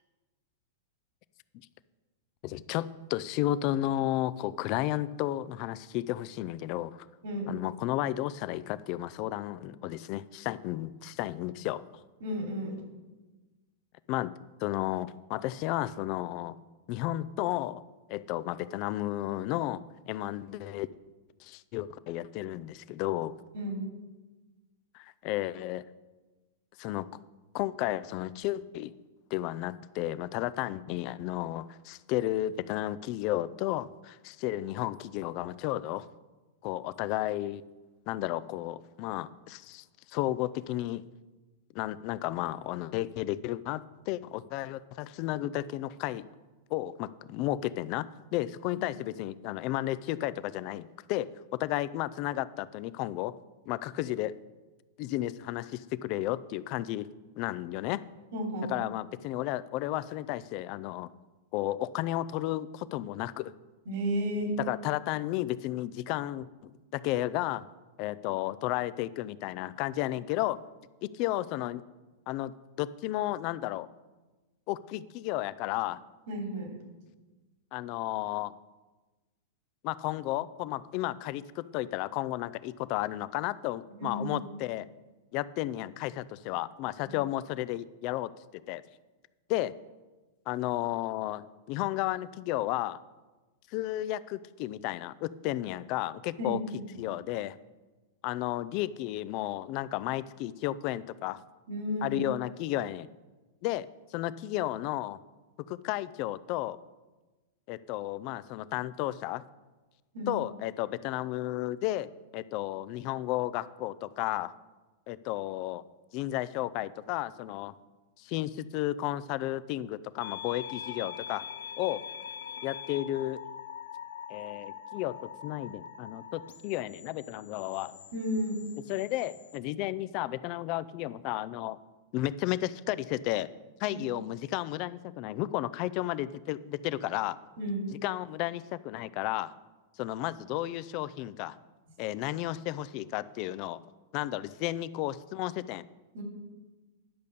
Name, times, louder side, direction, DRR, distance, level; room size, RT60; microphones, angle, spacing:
voice 1, 2.4-7.1 7.5-11.8 14.1-14.3 14.6-16.6 16.9-17.8 18.1-20.9 21.4-23.3 24.9-25.8 26.8-27.1 27.5-28.9 29.3-36.1 36.6-37.6 38.1-41.0 41.7-46.3 46.7-51.3 51.6-53.3 53.7-54.4 55.0-57.1 57.4-58.0 58.7-61.1 61.5-63.5 64.6-67.6 68.0-70.6 71.0-71.8 72.3-72.5 72.8-73.9 74.7-76.0 77.7-78.5 79.8-84.9 85.3-88.3 88.7-88.8 89.5-89.7 90.5-93.0 93.7-96.6 97.0-97.5 98.2-101.4 102.0-103.1 103.6-105.2 105.7-106.8 107.7-109.4 110.3-112.1 112.3-114.5 115.1-115.8 116.1-117.7 118.2-121.4 121.8-122.0 122.6-123.4 124.3-128.0 128.9-131.8 132.1-133.5 133.8-137.4 138.0-139.5 140.0-141.6 142.0-143.8 144.1-145.9, left 15 dB, 45° left, 16 dB, 0.4 m, -33 dB
voice 2, 12.2-12.8 23.5-23.8 48.7-48.8 58.3-58.7 63.8-64.5 76.3-76.8 84.0-84.5 96.4-96.6 96.9-97.1 101.7-102.2 110.1-110.3 128.1-128.6 137.6-137.8 146.1-146.2, equal, 65° right, 1 dB, 3.0 m, -33 dB
sound 1, 120.2-129.6, left 8 dB, 85° left, 0.7 m, -43 dB
10.5 x 5.2 x 6.8 m, 1.2 s
supercardioid pair, 145°, 0 cm